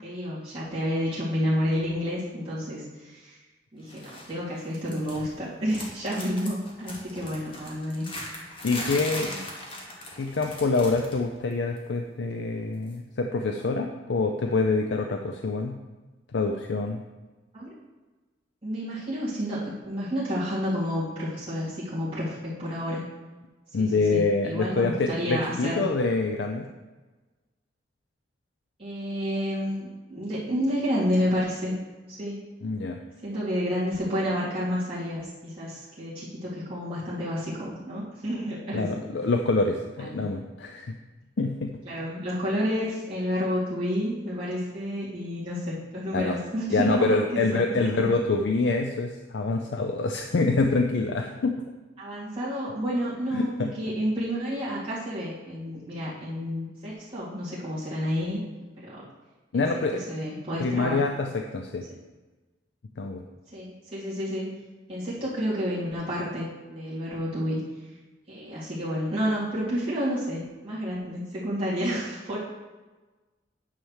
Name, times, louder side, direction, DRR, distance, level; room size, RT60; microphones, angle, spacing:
voice 1, 0.0-3.4 3.7-8.1 9.0-9.4 17.5-17.7 18.6-23.1 23.8-25.9 28.8-31.8 32.1-32.5 33.2-38.9 40.0-40.3 41.9-47.6 48.0-48.1 52.0-53.5 53.8-58.4 58.8-59.0 59.5-59.6 59.9-61.0 63.5-64.5 64.9-67.6 68.3-72.4, equal, 30° right, -10 dB, 2.2 m, -30 dB
sound 1, 3.9-4.3 4.6-5.4 5.7-11.2 11.5-11.8 12.9-13.0, left 1 dB, 30° left, 1.6 m, -39 dB
voice 2, 8.6-9.3 10.2-15.8 16.3-17.0 23.7-26.7 32.6-33.0 38.7-40.9 41.4-41.7 46.1-46.4 46.7-51.6 53.3-53.7 59.5-60.0 60.6-61.8 63.0-63.2, left 3 dB, 80° left, 4 dB, 0.5 m, -26 dB
9.3 x 3.3 x 6.4 m, 1.2 s
head